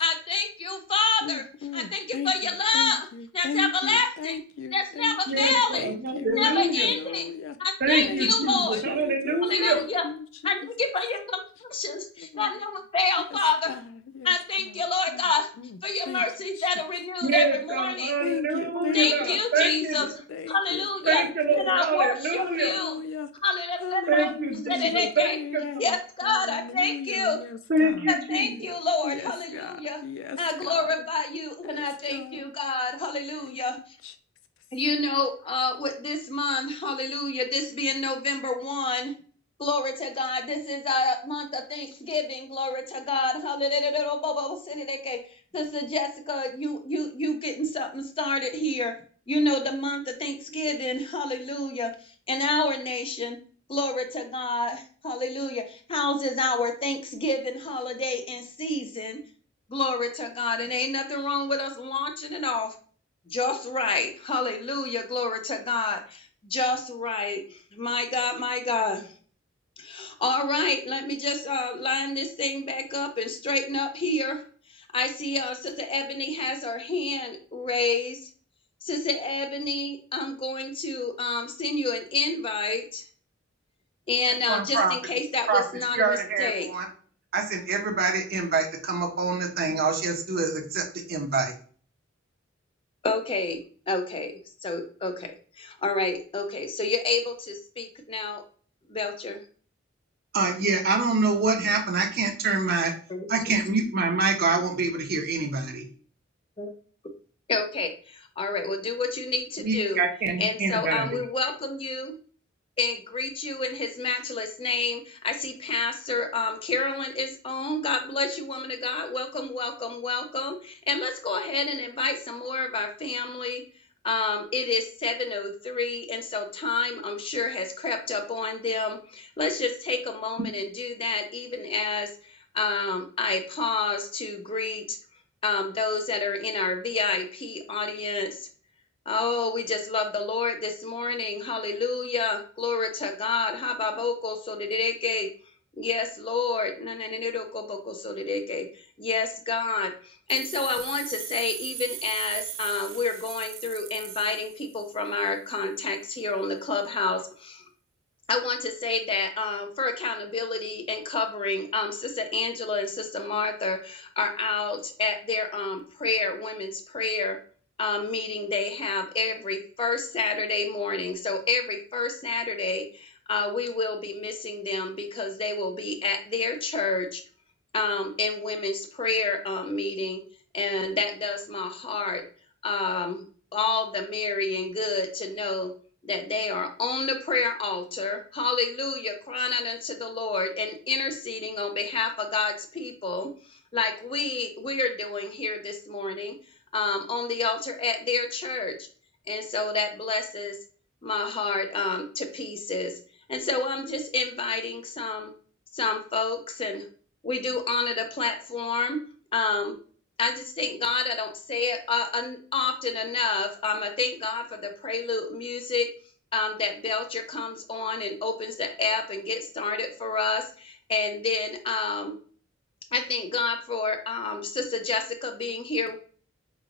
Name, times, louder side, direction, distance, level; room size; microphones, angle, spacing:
voice 1, 0.0-1.4 1.7-3.1 3.3-4.4 4.7-5.9 6.3-7.3 7.6-8.8 9.4-10.0 10.4-13.7 14.2-15.5 15.8-18.1 18.9-20.1 20.5-21.2 21.6-23.0 23.4-24.3 24.7-25.4 25.8-27.4 28.1-30.0 30.4-33.8 34.7-39.1 39.6-45.2 45.5-48.9 49.3-51.9 52.3-53.4 53.7-59.2 59.7-62.7 63.3-69.1 69.8-74.4 74.8-78.2 78.8-83.0 84.1-86.7 93.0-94.3 94.6-95.3 95.6-98.4 98.9-99.4 103.1-103.3 106.6-106.7 107.5-110.0 110.4-112.1 112.8-123.6 124.0-135.0 135.4-138.5 139.1-145.3 145.8-148.7 149.0-149.9 150.3-157.6 158.3-167.4 167.8-177.2 177.7-180.2 180.5-182.2 182.6-183.2 183.5-185.7 186.0-193.3 193.7-196.3 196.7-198.7 199.3-200.5 201.0-203.0 203.3-205.3 205.7-206.8 207.2-209.0 209.3-209.8 210.2-215.9 216.3-222.2 222.9-226.0, left 3 dB, 30° left, 0.6 m, -28 dB
voice 2, 1.2-5.5 5.7-7.6 8.0-10.3 12.2-12.5 13.3-13.4 13.6-13.8 14.1-14.3 15.1-15.2 15.6-15.7 16.1-16.2 16.6-16.7 18.2-21.6 22.3-23.3 23.8-25.9 26.2-28.1 29.0-30.9 31.6-32.5 33.4-33.6 34.0-34.1, left 6 dB, 80° left, 0.3 m, -36 dB
voice 3, 5.3-6.9 7.8-9.8 17.2-20.0 21.1-22.8 24.1-25.7 27.7-28.7 84.5-84.9 85.5-85.6 85.9-86.9 87.3-91.5 100.3-102.9 103.3-105.8 109.6-111.2, right 3 dB, 55° right, 0.8 m, -26 dB
sound 1, 150.3-155.1, right 12 dB, 80° right, 0.4 m, -38 dB
4.8 x 3.1 x 2.5 m
head